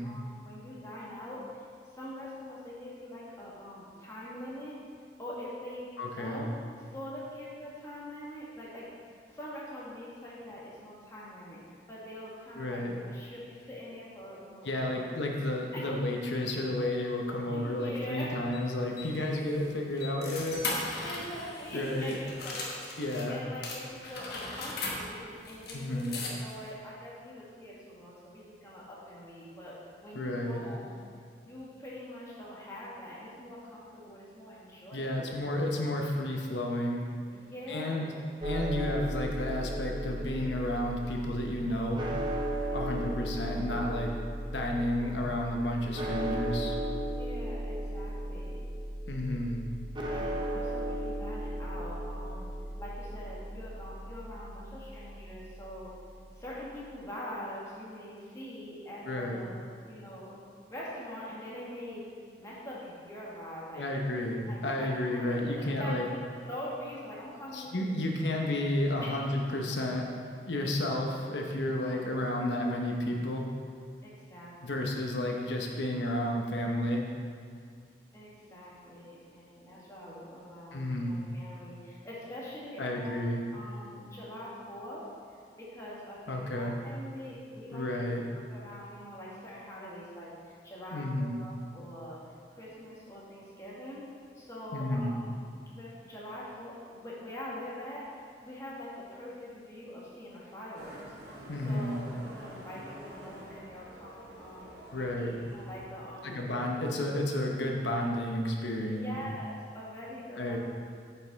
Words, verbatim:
when you dine out, some restaurants, they give you, like, a, um, time limit, or if they don't Okay. sort of give you a time limit, like like, some restaurants may tell you that it's no time limit, but they'll kinda, like, Right. push you to sit in there for, you know Yeah, like like the the waitress or the waiter will come Y over, like, three yeah. times, like, "You guys get it figured out yet?" Right. Exactly. And, Yeah. like, you just feel uncomfortable, and you just feel like, "You Mhm. know what, I guess we was here too long, so we just gonna up and leave." But when you Right. go, you pretty much don't have that, and it's more comfortable, it's more Yeah, it's enjoyable. more it's more free flowing, Yeah. and and you have, like, the aspect of being around people that you know a hundred percent, not, like, dining around a bunch of strangers. Yeah, exactly. Mhm. And, also, when you dining out, um, like you said, you're, um, you're around a bunch of strangers, so certain people vibes you may see at Right. the, you know, restaurant, and then it may mess up your vibe, like I agree, like, I you're like, agree, "Oh, right, you for can't, that like sole reason, like, I'm coming you to" you can't be a hundred percent yourself if you're, like, around that many people Exactly. versus, like, just being around family. Exactly, and that's why I love around my Mhm. family, especially I around, agree. um, July fourth, because, okay, my Okay. family, we like to Right. work around, you know, like, certain holidays, like July Mhm. fourth or Christmas or Thanksgiving. So, Mhm. um, with July fourth wh where I live at, we have, like, the perfect view of seeing the fireworks. Mhm. So, you know, invite people over, and they'll come, um, with me, Right. you know, like the, Like a um bond it's a it's a good bonding experience. Yes, a very good I one.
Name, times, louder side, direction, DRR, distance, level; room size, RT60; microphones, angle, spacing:
voice 1, 0.0-1.5 1.9-4.8 5.2-6.6 6.9-15.1 15.7-16.0 17.5-18.5 19.9-20.0 21.0-22.8 23.3-29.7 30.0-31.0 31.4-35.4 37.3-38.2 42.7-43.2 46.9-48.6 50.1-52.5 52.8-55.9 56.3-60.4 60.7-62.0 62.4-63.9 64.5-68.4 69.0-69.3 71.8-72.0 74.0-74.9 78.1-85.0 85.6-88.1 88.5-94.0 94.3-95.3 95.7-98.0 98.4-101.2 101.5-104.7 105.0-106.4 108.9-110.6, left 1 dB, 15° left, -7 dB, 1.7 m, -44 dB
voice 2, 6.0-6.5 12.5-13.0 14.6-20.6 21.7-22.2 23.0-23.4 25.7-26.1 30.2-30.6 34.9-37.0 37.7-38.1 38.4-42.0 42.7-44.1 44.5-46.8 49.1-49.6 59.1-59.4 63.8-66.1 67.5-70.0 70.5-73.4 74.6-77.0 80.7-81.1 82.8-83.4 86.3-86.7 87.7-88.2 90.9-91.3 94.7-95.1 101.5-102.0 104.9-105.3 106.2-109.2 110.4-110.6, left 1 dB, 80° left, 1 dB, 0.9 m, -31 dB
sound 1, 18.5-23.3 23.6-26.7, left 3 dB, 60° left, 1.2 m, -39 dB
sound 2, 38.4-56.3, right 1 dB, 25° right, 0.7 m, -36 dB
Motorcycle, 100.7-105.8, equal, 60° right, 1.9 m, -48 dB
9.1 x 5.4 x 4.1 m, 2.1 s
head